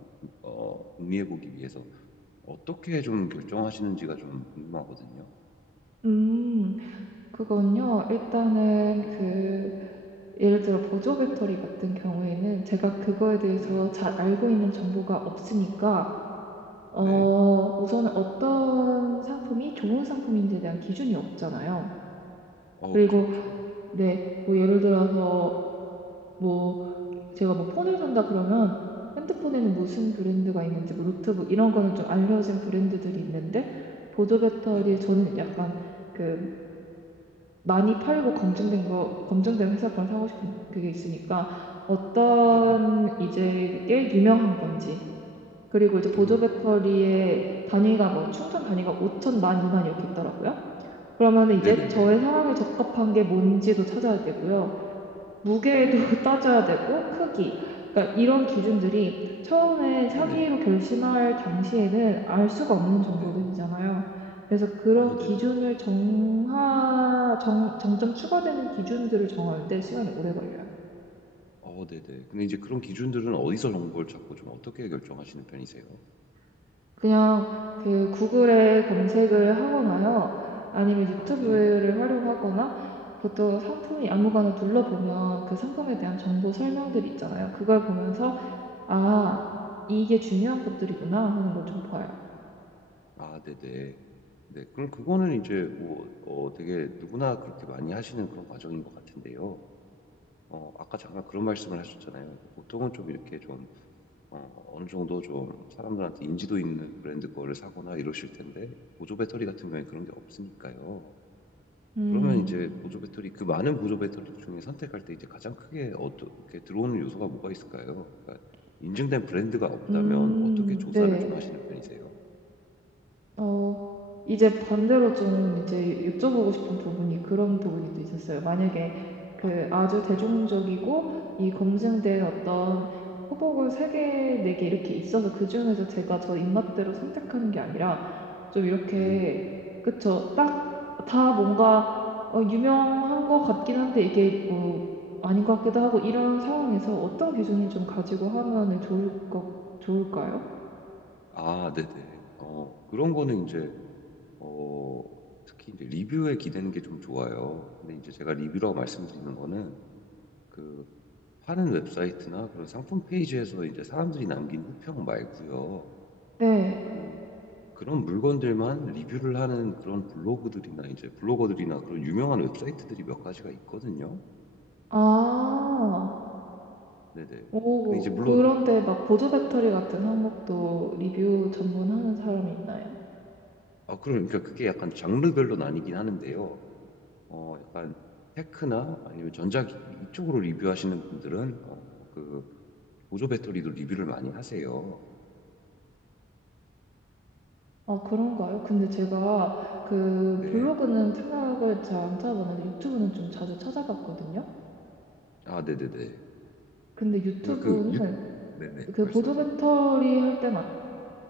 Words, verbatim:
어 의미해 보기 위해서 어떻게 좀 결정하시는지가 좀 궁금하거든요. 음. 그건요. 일단은 그 예를 들어 보조 배터리 같은 경우에는 제가 그거에 네. 대해서 잘 알고 있는 정보가 없으니까 네. 어 우선은 어떤 상품이 좋은 상품인지에 대한 기준이 없잖아요. 어 그쵸, 그리고 그쵸. 네 뭐 예를 들어서 뭐 제가 뭐 폰을 산다 그러면 핸드폰에는 무슨 브랜드가 있는지 뭐 노트북 이런 거는 좀 알려진 브랜드들이 있는데 보조 배터리 네네. 저는 약간 그 많이 팔고 검증된 거 검증된 회사 걸 사고 싶은 그게 있으니까 네네. 어떤 이제 게 유명한 건지 그리고 이제 보조 음. 배터리의 단위가 뭐 충전 단위가 오천, 만, 이만 이렇게 있더라고요. 그러면은 이제 네네네. 저의 사용에 적합한 게 뭔지도 찾아야 되고요. 무게도 따져야 되고 크기 그러니까 이런 기준들이 처음에 사기로 네네. 결심할 당시에는 알 수가 없는 네. 정보들이잖아요. 그래서 어 그런 네네. 기준을 정하 정 점점 추가되는 기준들을 정하는 데 시간이 오래 걸려요. 어 네네. 근데 이제 그런 기준들은 어디서 정보를 찾고 좀 어떻게 결정하시는 편이세요? 그냥 그 구글에 검색을 하거나요. 아니면 네. 유튜브를 활용하거나 보통 상품이 아무거나 둘러보면 그 상품에 대한 정보 설명들이 있잖아요. 그걸 보면서 '아 이게 중요한 것들이구나.' 하는 걸 좀 봐요. 아 네네. 네. 그럼 그거는 이제 뭐 어 되게 누구나 그렇게 많이 하시는 그런 과정인 것 같은데요. 어 아까 잠깐 그런 말씀을 하셨잖아요. 보통은 좀 이렇게 좀 어 어느 정도 좀 사람들한테 인지도 있는 브랜드 거를 사거나 이러실 텐데 보조 배터리 같은 경우에는 그런 게 없으니까요. 그러면 음. 이제 보조 배터리 그 많은 보조 배터리 중에 선택할 때 이제 가장 크게 어떻게 들어오는 요소가 뭐가 있을까요? 그러니까 인증된 브랜드가 없다면 어떻게 음 조사를 좀 네. 하시는 편이세요? 어 이제 반대로 좀 이제 여쭤보고 싶은 부분이 그런 부분이 또 있었어요. 만약에 그 아주 대중적이고 이 검증된 어떤 후보가 세 개, 네 개 이렇게 있어서 그중에서 제가 저 입맛대로 선택하는 게 아니라 좀 이렇게 음. 그쵸. 딱 다 뭔가 어 유명한 것 같긴 한데 이게 뭐 아닌 것 같기도 하고 이런 상황에서 어떤 기준을 좀 가지고 하면은 좋을 것 좋을까요? 아 네네. 어 그런 거는 인제 어 특히 인제 리뷰에 기대는 게 좀 좋아요. 근데 인제 제가 리뷰라고 말씀드리는 거는 그 파는 웹사이트나 그런 상품 페이지에서 이제 사람들이 남긴 후평 말고요. 네. 그 그런 물건들만 리뷰를 하는 그런 블로그들이나 이제 블로거들이나 그런 유명한 웹사이트들이 몇 가지가 있거든요. 아. 네네. 근데 이제 오 물론 그런데 막 보조 배터리 같은 항목도 리뷰 전문하는 사람이 있나요? 아 그러니까 그게 약간 장르별로 나뉘긴 하는데요. 어 약간 테크나 아니면 전자기기 이쪽으로 리뷰하시는 분들은 어 그 보조 배터리도 리뷰를 많이 하세요. 아 그런가요? 근데 제가 그 네. 블로그는 생각을 잘 안 찾아봤는데 유튜브는 좀 자주 찾아봤거든요. 아 네네네. 근데 그러니까 그 유 유튜브는 네네. 그 보조 말씀하세요. 배터리 할 때만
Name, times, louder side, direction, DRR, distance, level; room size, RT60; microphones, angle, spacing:
voice 1, 0.0-1.8 2.5-5.3 9.0-9.2 13.6-13.9 17.0-17.3 22.8-23.0 34.7-35.0 42.5-42.8 46.1-46.4 51.5-52.2 60.1-60.5 63.2-63.5 65.0-65.3 71.6-76.0 81.2-81.6 93.2-94.0 94.5-98.9 99.2-99.6 100.5-102.4 102.7-103.7 104.3-108.7 109.0-111.1 112.1-118.4 118.8-122.1 129.4-130.2 139.0-139.3 151.3-153.7 154.4-155.0 155.7-159.8 160.6-160.9 161.5-165.9 166.9-167.3 167.8-174.2 177.1-177.5 177.9-178.4 183.9-186.6 187.3-187.9 188.4-192.4 193.1-195.0 200.4-200.7 205.5-206.2 207.4-208.0 208.6-209.3, left 3 dB, 50° left, 13 dB, 0.8 m, -32 dB
voice 2, 6.0-7.0 7.3-9.9 10.3-16.1 16.9-21.9 22.9-23.5 23.9-24.2 24.5-25.5 26.4-27.0 27.3-28.7 29.2-33.9 34.1-35.7 36.1-36.5 37.6-45.0 45.7-50.5 51.2-54.7 55.4-59.2 59.4-70.7 77.0-82.9 83.2-88.6 88.9-89.4 89.9-92.1 112.0-112.5 119.9-121.3 123.4-123.8 124.3-129.1 129.4-133.0 133.4-138.2 138.5-139.4 139.8-140.5 141.1-142.0 142.3-144.8 145.2-149.4 149.8-150.4 166.4-166.8 174.9-176.2 177.5-182.9 197.9-204.4 207.0-208.1 208.9-210.6, right 1 dB, 40° right, 4 dB, 1.3 m, -24 dB
29.5 x 19.5 x 8.8 m, 3.0 s
head